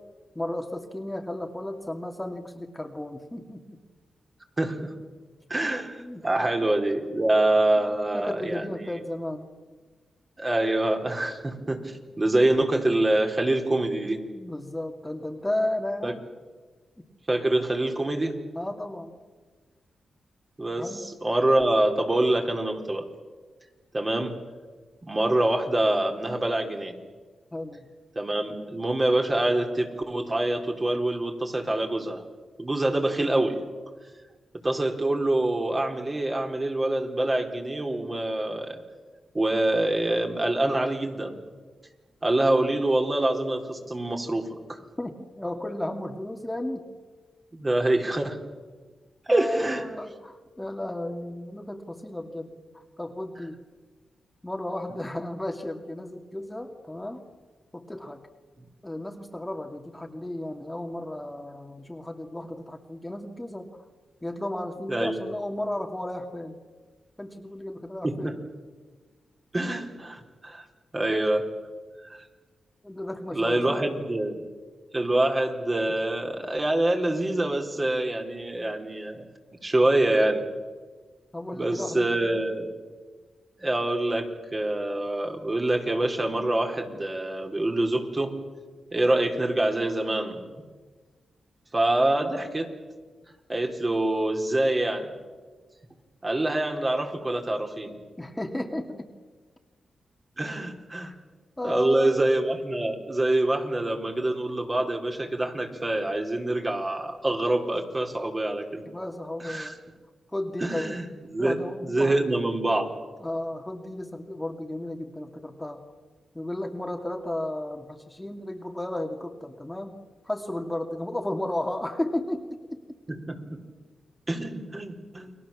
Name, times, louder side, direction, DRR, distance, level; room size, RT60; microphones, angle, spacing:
voice 1, 0.3-3.8 5.9-6.3 7.8-9.5 14.3-16.3 17.0-17.1 18.5-19.2 20.8-21.1 27.5-27.9 45.0-46.9 49.3-53.6 54.4-57.2 57.7-58.2 58.8-63.7 64.2-66.6 67.2-68.4 72.8-73.8 81.3-82.4 98.2-99.1 101.0-101.1 101.6-102.3 108.9-109.8 110.3-111.0 111.4-112.2 113.2-115.8 116.3-120.0 120.2-122.8, left 1 dB, 15° left, 3 dB, 2.4 m, -34 dB
voice 2, 4.6-4.9 5.5-8.8 10.4-14.2 16.0-16.2 17.3-18.3 20.6-23.1 23.9-24.3 25.0-26.9 28.1-32.2 32.6-33.6 34.6-38.8 39.3-41.4 42.2-44.8 47.5-48.4 49.3-49.8 58.6-58.7 64.9-65.2 68.0-68.4 69.5-70.6 70.9-71.5 72.1-72.2 73.3-74.4 74.9-79.3 79.6-80.4 81.5-82.7 83.6-88.3 88.9-90.4 91.7-92.7 93.5-95.1 96.2-98.0 100.4-101.1 101.6-108.8 109.4-109.7 110.6-112.9 123.1-123.6 124.3-125.3, right 1 dB, 30° right, 2 dB, 4.5 m, -25 dB
30.0 x 22.0 x 7.4 m, 1.4 s
cardioid pair, 60°, 0 cm